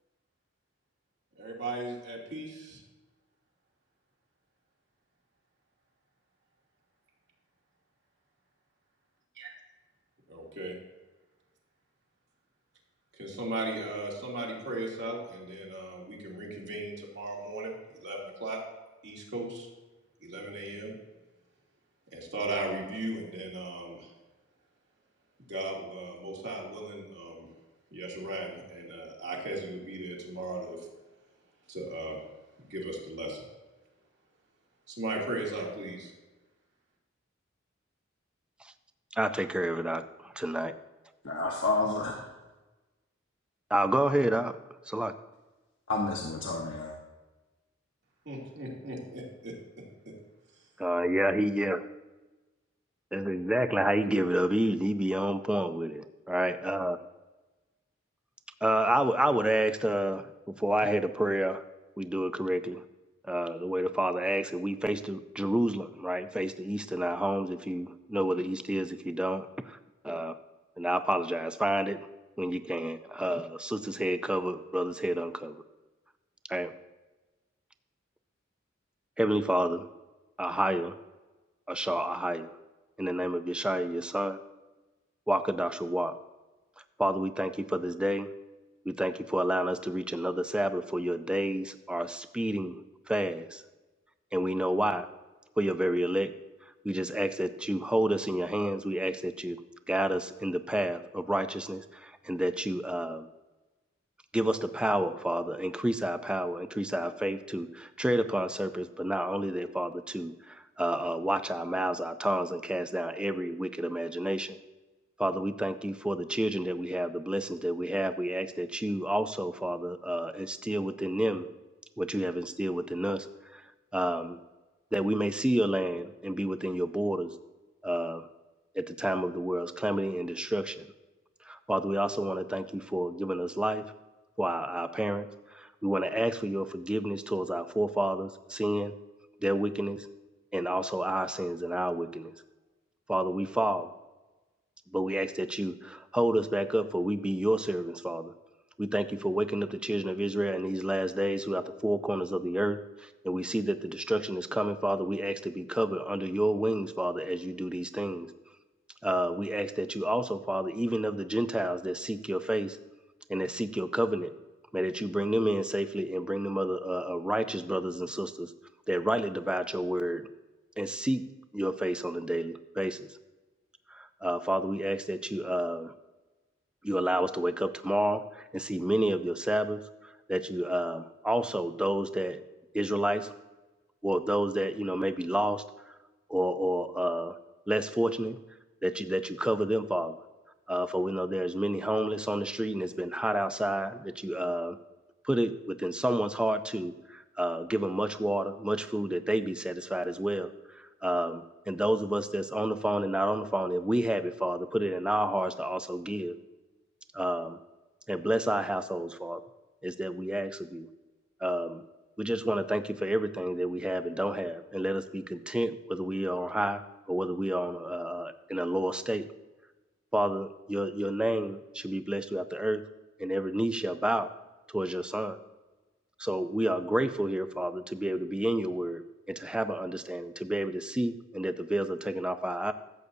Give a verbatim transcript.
Everybody's at peace. Okay. Can somebody uh, somebody pray us out, and then uh, we can reconvene tomorrow morning, eleven o'clock, East Coast, eleven a.m., and start our review, and then um, God, uh, Most High willing, um, Yeshua and uh, our cousin will be there tomorrow to, to uh, give us the lesson. Somebody pray us out, please. I'll take care of it out tonight. Nah, Father. I'll go ahead. I'll, so like, I'm messing with Tony. uh, yeah, he yeah. That's exactly how he give it up. He he be on point with it, right? Uh, uh, I would I would ask uh before I had a prayer, we do it correctly. Uh, the way the Father asks it, we face to Jerusalem, right? Face the east in our homes. If you know where the east is, if you don't, uh, and I apologize. Find it when you can. Uh, sister's head covered, brother's head uncovered. All right. Heavenly Father, Ahaya, Ashar Ahaya, in the name of Yeshua, your son, Wakadash Walk. Father, we thank you for this day. We thank you for allowing us to reach another Sabbath, for your days are speeding fast. And we know why. For your very elect. We just ask that you hold us in your hands. We ask that you guide us in the path of righteousness, and that you uh, give us the power, Father. Increase our power, increase our faith to tread upon serpents, but not only that, Father, to uh, uh, watch our mouths, our tongues, and cast down every wicked imagination. Father, we thank you for the children that we have, the blessings that we have. We ask that you also, Father, uh, instill within them what you have instilled within us, um, that we may see your land and be within your borders uh, at the time of the world's calamity and destruction. Father, we also want to thank you for giving us life, for our, our parents. We want to ask for your forgiveness towards our forefathers' sin, their wickedness, and also our sins and our wickedness. Father, we fall, but we ask that you hold us back up, for we be your servants, Father. We thank you for waking up the children of Israel in these last days throughout the four corners of the earth. And we see that the destruction is coming, Father. We ask to be covered under your wings, Father, as you do these things. Uh, we ask that you also, Father, even of the Gentiles that seek your face and that seek your covenant, may that you bring them in safely and bring them other uh, uh, righteous brothers and sisters that rightly divide your word and seek your face on a daily basis. Uh, Father, we ask that you uh, you allow us to wake up tomorrow and see many of your Sabbaths, that you uh, also, those that Israelites or those that, you know, may be lost or, or uh, less fortunate, that you that you cover them, Father. Uh, for we know there's many homeless on the street and it's been hot outside, that you uh, put it within someone's heart to uh, give them much water, much food, that they be satisfied as well. Um, and those of us that's on the phone and not on the phone, if we have it, Father, put it in our hearts to also give. Um, and bless our households, Father, is that we ask of you. Um, we just want to thank you for everything that we have and don't have, and let us be content whether we are on high or whether we are on, uh, in a lower state. Father, your, your name should be blessed throughout the earth, and every knee shall bow towards your Son. So we are grateful here, Father, to be able to be in your word and to have an understanding, to be able to see, and that the veils are taken off our eyes.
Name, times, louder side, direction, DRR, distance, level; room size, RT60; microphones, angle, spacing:
voice 1, 1.4-2.8 9.4-9.5 10.3-10.7 13.2-18.6 19.0-19.7 20.2-20.9 22.1-24.1 25.5-27.5 27.9-30.8 31.7-32.2 32.7-33.4 34.9-36.1 48.3-49.5, right 2 dB, 65° right, -2 dB, 2.4 m, -37 dB
voice 2, 39.2-40.0 40.4-40.7 43.7-44.5 44.9-45.1 50.8-51.8 53.1-56.9 58.6-60.3 60.6-61.6 62.0-62.8 63.3-69.5 70.0-70.4 70.8-72.0 72.4-75.6 76.5-76.7 79.2-79.8 80.4-80.9 81.7-82.5 83.0-84.4 85.3-86.1 87.0-88.3 88.9-92.7 93.1-93.6 94.3-95.1 95.6-96.3 96.8-99.6 99.9-103.3 104.3-110.3 110.8-114.6 115.2-121.5 122.0-123.3 123.9-124.4 124.9-127.3 127.8-128.3 128.8-130.9 131.5-133.8 134.4-135.3 135.8-138.9 139.4-140.1 140.5-142.3 143.1-143.9 144.9-148.3 148.8-152.8 153.2-158.3 159.0-162.8 163.3-164.3 164.7-168.5 168.9-170.2 170.8-171.2 171.5-173.0 173.9-175.9 176.8-179.8 180.3-182.4 182.7-183.3 184.0-185.6 186.3-187.3 187.7-188.4 188.8-190.2 190.7-194.8 195.2-200.5 201.0-206.3 207.1-207.6 208.1-209.4 209.8-210.9 211.4-211.8 212.2-216.8 217.1-219.3 220.1-222.8 223.2-224.3 224.7-225.4 226.2-232.7, right 1 dB, 5° right, 10 dB, 0.4 m, -30 dB
voice 3, 41.2-42.2 45.9-47.0, left 3 dB, 80° left, -2 dB, 1.2 m, -30 dB
13.5 x 8.0 x 2.6 m, 1.1 s
head